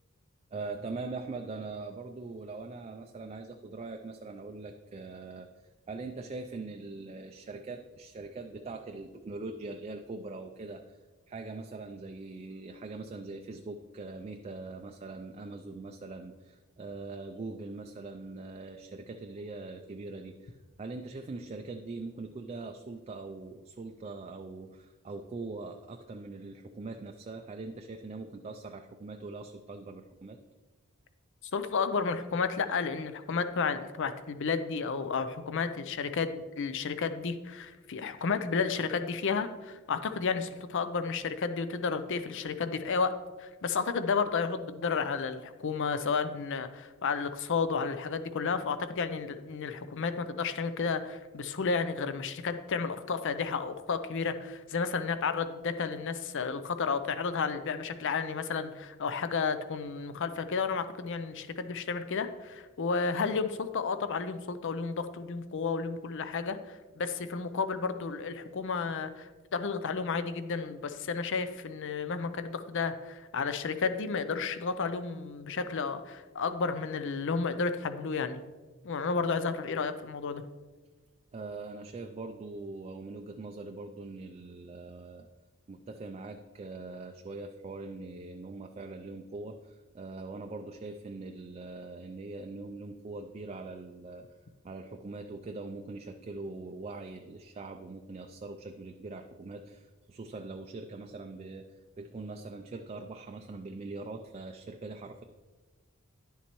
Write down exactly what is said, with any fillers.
آه، تمام يا احمد. انا برضو لو انا مثلا عايز اخد رايك، مثلا اقول لك آه، هل انت شايف ان ال- الشركات الشركات بتاعه التكنولوجيا اللي هي الكبرى وكده، حاجه مثلا زي حاجه مثلا زي فيسبوك، آه، ميتا مثلا، امازون مثلا، آه، جوجل مثلا، آه، الشركات اللي هي الكبيره دي، هل انت شايف ان الشركات دي ممكن يكون لها سلطه او سلطه او او قوه اكتر من الحكومات نفسها؟ هل انت شايف انها ممكن تاثر على الحكومات ولها سلطه اكبر من الحكومات؟ سلطة أكبر من الحكومات لأ، لأن الحكومات تبع تبع البلاد دي أو أو حكومات الشركات الشركات دي في حكومات البلاد الشركات دي فيها. أعتقد يعني سلطتها أكبر من الشركات دي وتقدر تقفل الشركات دي في أي وقت. بس أعتقد ده برضه هيحط بالضرر على الحكومة، سواء على الاقتصاد وعلى الحاجات دي كلها. فأعتقد يعني إن إن الحكومات ما تقدرش تعمل كده بسهولة، يعني غير لما الشركات تعمل أخطاء فادحة أو أخطاء كبيرة، زي مثلا إنها تعرض داتا للناس للخطر أو تعرضها للبيع بشكل علني مثلا، او حاجه تكون مخالفه كده. وانا معتقد يعني ان الشركات دي مش هتعمل كده. وهل ليهم سلطه؟ اه طبعا ليهم سلطه وليهم ضغط وليهم قوه وليهم كل حاجه. بس في المقابل برضو الحكومه بتقدر تضغط عليهم عادي جدا. بس انا شايف ان مهما كان الضغط ده على الشركات دي، ما يقدرش يضغطوا عليهم بشكل اكبر من اللي هم يقدروا يتحملوه يعني. وانا برضو عايز اعرف ايه رايك في الموضوع ده. آه، أنا شايف برضو، أو من وجهة نظري برضو، إن ال- آه، متفق معاك آه، شوية في حوار إن إن هم فعلا ليهم قوة. آه، وأنا برضو شايف إن ال- آه، إن هي إنهم ليهم قوة كبيرة على ال- على الحكومات وكده، وممكن يشكلوا وعي الشعب، وممكن يأثروا بشكل كبير على الحكومات، خصوصا لو شركة مثلا ب- بتكون مثلا شركة أرباحها مثلا بالمليارات، فالشركة دي حرفيا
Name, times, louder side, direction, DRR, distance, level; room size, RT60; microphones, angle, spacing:
voice 1, 0.5-11.0 11.3-30.4 81.3-85.3 85.7-94.2 94.6-105.2, right 3 dB, 30° right, 5 dB, 0.4 m, -42 dB
voice 2, 31.5-43.1 43.4-78.4 78.8-80.4, left 5 dB, 60° left, 11 dB, 0.5 m, -32 dB
10.5 x 7.1 x 3.0 m, 1.3 s
head